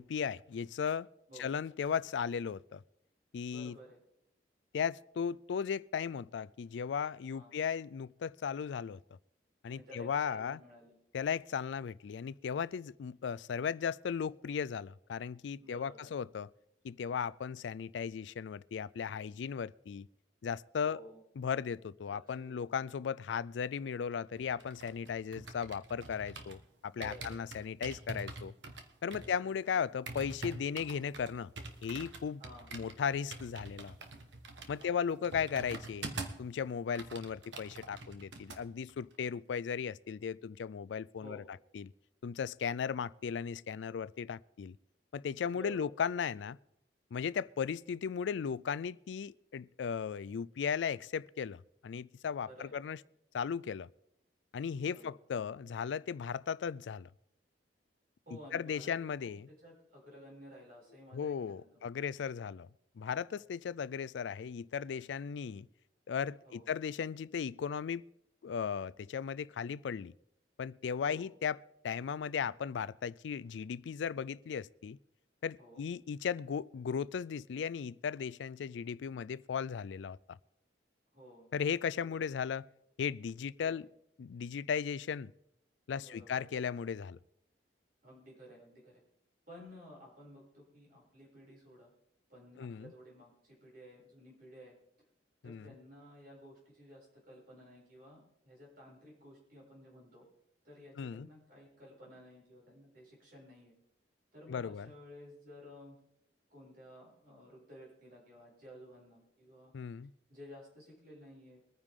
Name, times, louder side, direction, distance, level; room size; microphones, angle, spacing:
voice 1, 0.0-1.1 1.4-2.8 3.3-3.8 4.7-9.0 9.6-10.6 11.1-16.5 16.8-20.1 20.4-21.0 21.4-28.5 29.0-31.5 31.8-32.4 32.7-33.9 34.7-36.1 36.4-41.9 42.2-44.8 45.1-46.6 47.1-53.0 53.3-53.9 54.5-57.1 58.5-59.5 61.1-62.7 63.0-65.7 66.1-68.0 68.4-70.1 70.6-71.6 71.8-75.0 75.4-80.4 81.5-82.6 83.0-83.9 84.2-85.3 85.9-87.2 92.6-92.9 95.4-95.7 101.0-101.3 104.5-104.9 109.7-110.1, left 7 dB, 85° left, 0.4 m, -36 dB
voice 2, 3.5-4.0 7.3-7.5 9.7-10.9 15.6-16.1 20.8-21.2 22.1-22.7 26.9-27.3 29.2-29.8 32.4-32.7 34.8-35.5 41.2-41.4 45.5-45.9 52.4-52.7 54.7-55.2 58.2-58.9 59.6-61.8 66.4-66.7 71.0-71.3 75.6-75.9 81.1-81.5 81.9-82.3 83.6-83.9 86.0-86.5 88.0-89.0 89.5-91.9 92.3-94.7 95.4-100.2 100.6-103.7 104.3-106.0 106.5-109.7 110.3-111.6, equal, 55° right, 6.6 m, -54 dB
sound 1, 24.4-26.6 27.0-36.5 36.8-38.6 38.9-39.2, right 2 dB, 85° right, 1.5 m, -46 dB
23.0 x 9.7 x 3.7 m
head